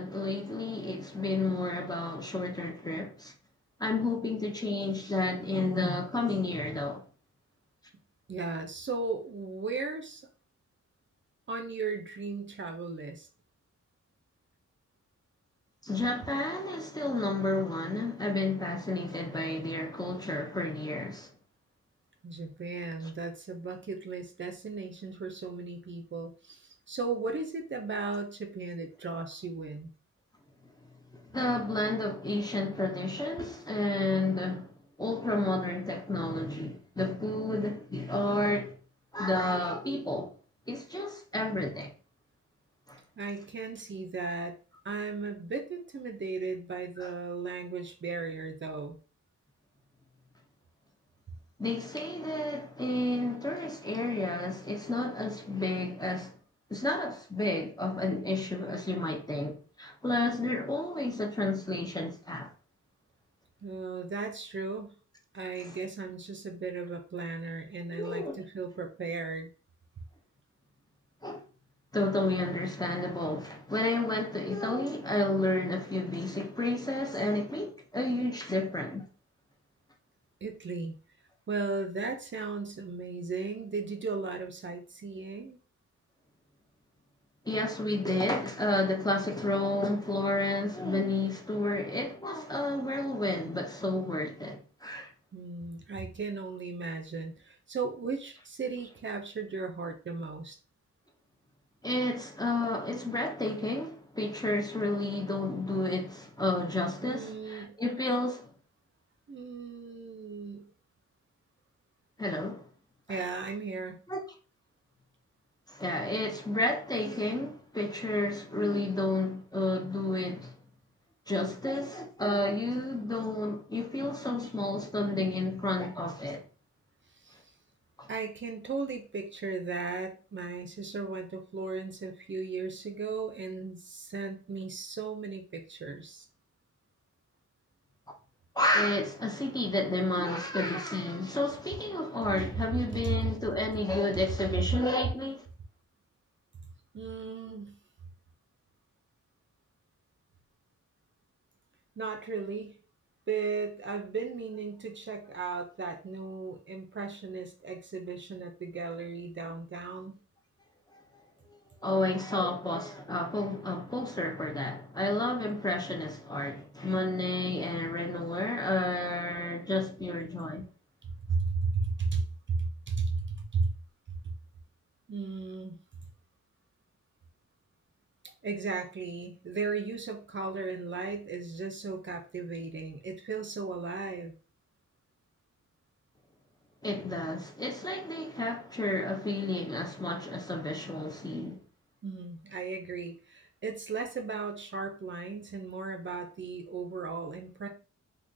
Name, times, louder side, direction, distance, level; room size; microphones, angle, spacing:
voice 1, 0.0-3.3 3.8-7.0 15.8-21.3 31.3-34.7 35.0-38.7 39.1-40.3 40.7-41.9 42.9-43.0 47.0-47.1 51.6-56.3 56.7-62.5 65.6-65.8 67.9-68.4 71.2-71.4 71.9-79.0 87.4-95.1 101.8-108.5 112.2-112.7 113.1-113.2 114.1-114.2 115.7-120.6 121.3-126.4 128.0-128.1 138.6-145.5 161.8-170.7 186.8-191.6, left 2 dB, 15° left, 0.5 m, -31 dB
voice 2, 8.3-10.2 11.5-13.3 22.2-29.9 43.2-44.6 44.8-49.0 63.6-64.9 65.3-69.5 80.4-81.0 81.5-85.6 95.3-100.6 107.0-107.8 109.3-110.7 113.1-114.0 127.2-127.4 128.1-136.3 143.0-143.2 146.9-147.8 152.0-152.8 153.3-160.2 171.0-173.7 174.1-174.2 175.1-175.8 178.4-184.4 192.0-197.7, right 4 dB, 40° right, 0.5 m, -36 dB
3.7 x 2.8 x 2.6 m
wide cardioid pair, 170°, 31 cm